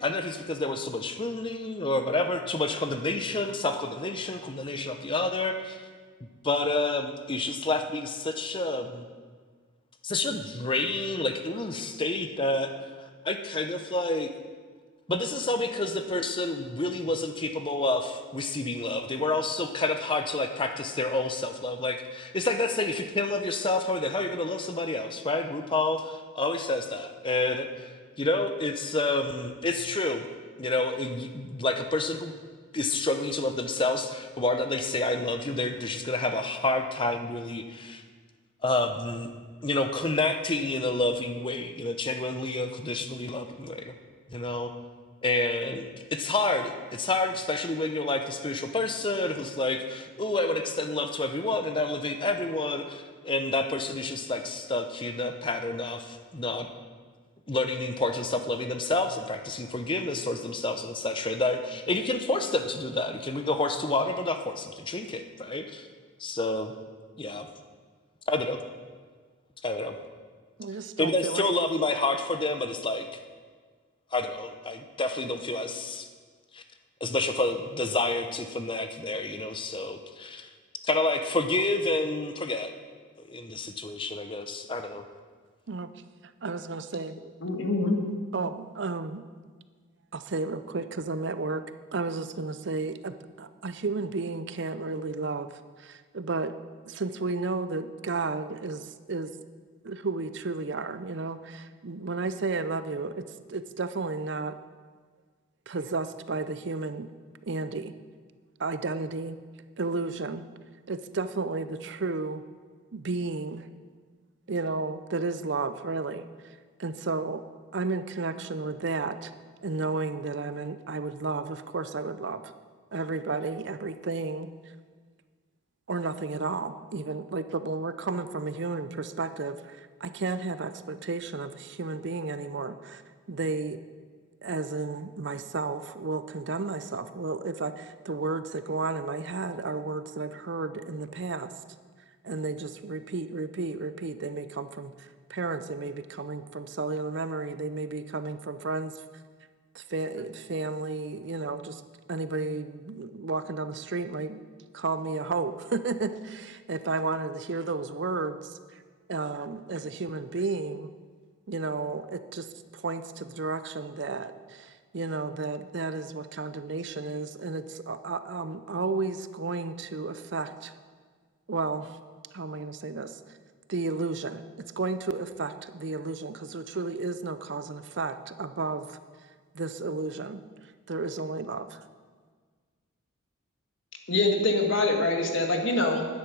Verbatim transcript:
I don't know if it's because there was so much wounding or whatever, too much condemnation, self-condemnation, condemnation of the other, but um, it just left me such a such a drain, like in a state that I kind of like. But this is all because the person really wasn't capable of receiving love. They were also kind of hard to like practice their own self-love. Like it's like that saying, if you can't love yourself, how are you, how are you gonna love somebody else, right? RuPaul always says that, and you know, it's um, it's true. You know, it- like a person who is struggling to love themselves, the more that they say "I love you," they're, they're just gonna have a hard time really um, you know, connecting in a loving way, in a genuinely, unconditionally loving way, you know? And it's hard. It's hard, especially when you're like the spiritual person who's like, oh, I would extend love to everyone and elevate everyone. And that person is just like stuck in a pattern of not learning the importance of loving themselves and practicing forgiveness towards themselves and et cetera. And, that, and you can force them to do that. You can bring the horse to water, but not force them to drink it, right? So, yeah, I don't know. I don't know. I just Maybe don't there's feel still like love in my heart for them, but it's like, I don't know. I definitely don't feel as as much of a desire to connect there, you know. So kind of like forgive and forget in this situation, I guess. I don't know. oh, I was going to say, oh, um, I'll say it real quick because I'm at work. I was just going to say a, a human being can't really love, but since we know that God is is who we truly are, you know, when I say I love you, it's it's definitely not possessed by the human Andy identity illusion. It's definitely the true being, you know, that is love, really. And so I'm in connection with that and knowing that I'm in, I would love, of course, I would love everybody, everything, or nothing at all. Even like, but when we're coming from a human perspective, I can't have expectation of a human being anymore. They, as in myself, will condemn myself. Well, if I, the words that go on in my head are words that I've heard in the past, and they just repeat, repeat, repeat. They may come from parents, they may be coming from cellular memory, they may be coming from friends, fa- family, you know, just anybody walking down the street might call me a hoe. If I wanted to hear those words um, as a human being, you know, it just points to the direction that, you know, that that is what condemnation is, and it's uh, uh, um, always going to affect, well, how am I going to say this? The illusion. It's going to affect the illusion because there truly is no cause and effect above this illusion. There is only love. Yeah, the thing about it, right, is that, like, you know,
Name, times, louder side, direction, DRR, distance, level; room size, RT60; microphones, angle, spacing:
voice 1, 0.0-5.8 6.4-9.1 10.0-12.7 13.2-14.3 15.1-27.9 28.2-30.2 30.6-32.3 32.7-38.0 38.6-39.3 39.6-44.0 44.3-44.7 45.2-56.7 57.5-65.9 66.2-66.7 67.2-67.5 68.3-68.6 69.6-70.0 71.0-73.2 74.1-76.1 76.5-76.6 77.0-80.5 80.8-82.7 83.3-85.0, left 2 dB, 25° left, 8 dB, 0.7 m, -29 dB
voice 2, 70.6-71.5 85.7-85.9 86.4-87.2 88.3-89.2 90.1-91.6 91.9-96.6 96.8-99.3 99.8-104.6 105.7-107.1 107.5-107.9 108.6-109.4 109.8-110.4 110.9-112.4 112.9-113.7 114.5-117.4 117.7-119.3 119.6-122.5 122.9-124.5 125.9-133.0 133.3-133.8 134.4-141.5 142.2-149.0 149.7-151.8 152.1-154.4 154.7-158.8 159.1-160.9 161.5-162.5 162.7-170.7 171.5-172.0 172.3-173.2 173.7-174.4 174.8-179.0 179.5-180.4 180.9-181.8, right 3 dB, 55° right, 12 dB, 0.6 m, -32 dB
voice 3, 87.4-88.1 184.1-186.1, left 2 dB, 65° left, 3 dB, 1.7 m, -25 dB
12.0 x 9.8 x 6.1 m, 1.6 s
head